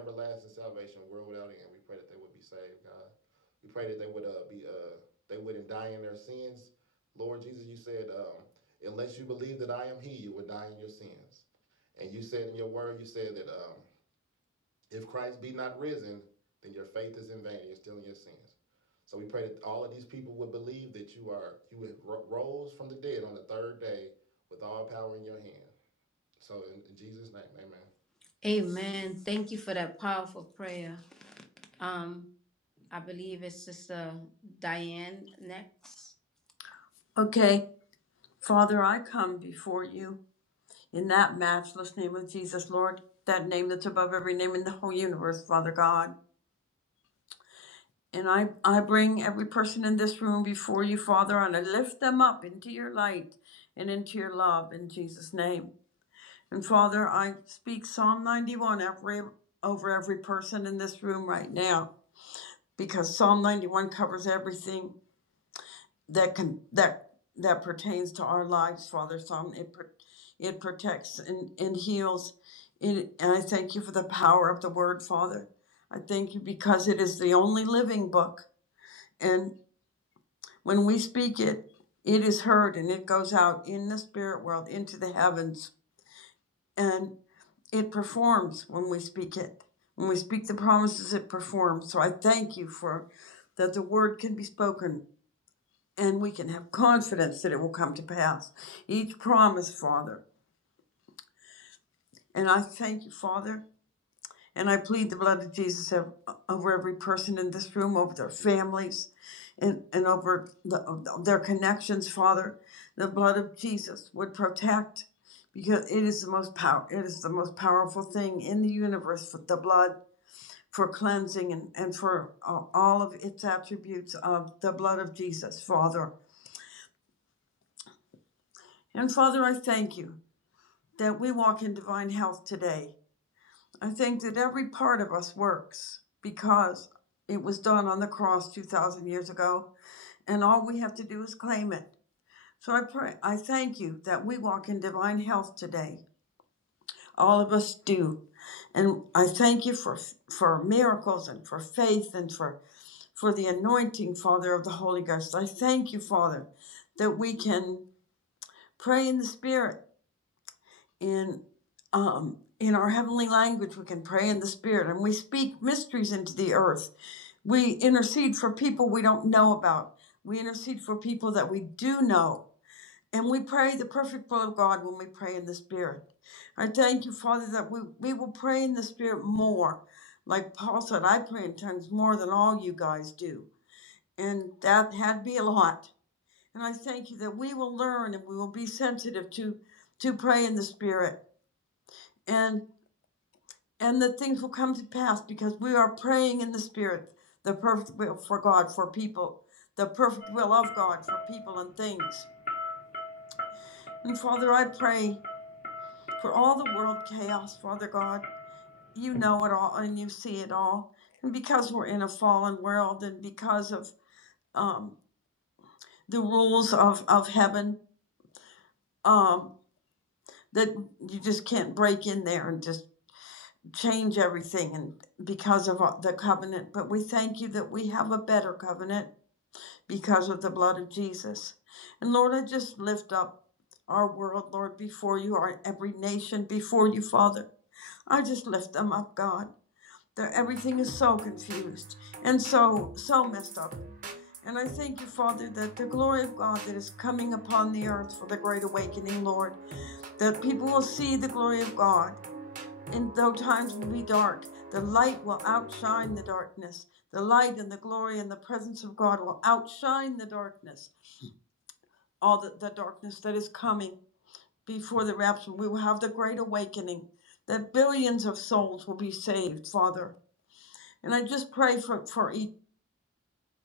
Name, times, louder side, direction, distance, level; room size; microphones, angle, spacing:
voice 1, 0.0-3.1 3.7-5.0 5.3-6.7 7.1-8.4 8.8-11.4 12.0-13.8 14.9-16.2 16.6-18.4 19.1-24.1 24.5-25.7 26.4-27.9, right 3 dB, 75° right, 0.8 m, -40 dB
voice 2, 28.4-31.5 31.8-32.3 32.9-36.1, equal, 5° left, 0.4 m, -37 dB
voice 3, 37.2-37.6 38.4-40.2 40.9-42.9 43.3-46.1 47.6-47.8 48.1-53.2 53.8-55.7 56.2-57.4 57.7-59.3 59.6-61.9 62.2-64.9 65.6-65.8 66.1-66.9 67.4-69.8 70.4-75.4 75.9-78.3 78.8-79.5 80.7-81.5 82.0-85.7 86.2-86.3 86.8-87.1 87.7-89.5 90.0-95.0 96.0-100.2 102.3-103.6 104.6-106.1 106.5-114.8 115.6-119.9 120.3-126.1 126.5-126.8 128.9-130.2 131.0-132.9 133.8-136.0 136.2-136.9 137.3-141.8 142.6-146.0 147.0-152.5 152.9-156.4 157.0-157.8 158.8-159.7 161.0-161.4 161.9-162.3 162.6-169.8 170.2-172.4 172.8-172.9 173.1-176.0 176.3-179.7 180.3-183.4 184.2-185.7 186.5-189.5 190.0-191.1 191.9-192.6 193.8-197.0 197.4-199.3 199.8-201.0 201.3-202.2 203.6-205.2 206.2-208.2 209.0-210.8 211.2-213.8 214.5-214.9 216.1-217.7 219.0-219.5 220.5-222.8 223.2-224.9 225.2-229.1 229.5-233.3 233.9-237.4 237.8-239.5 240.2-243.7 244.4-252.1 252.9-254.4 254.7-256.8 257.1-260.9 262.2-263.9 264.7-267.0 267.5-270.1 271.0-272.5, left 5 dB, 75° left, 0.4 m, -28 dB
sound 1, 200.2-210.1, left 2 dB, 40° left, 0.7 m, -39 dB
sound 2, 240.3-256.3, right 3 dB, 40° right, 0.6 m, -42 dB
4.2 x 3.2 x 2.6 m
head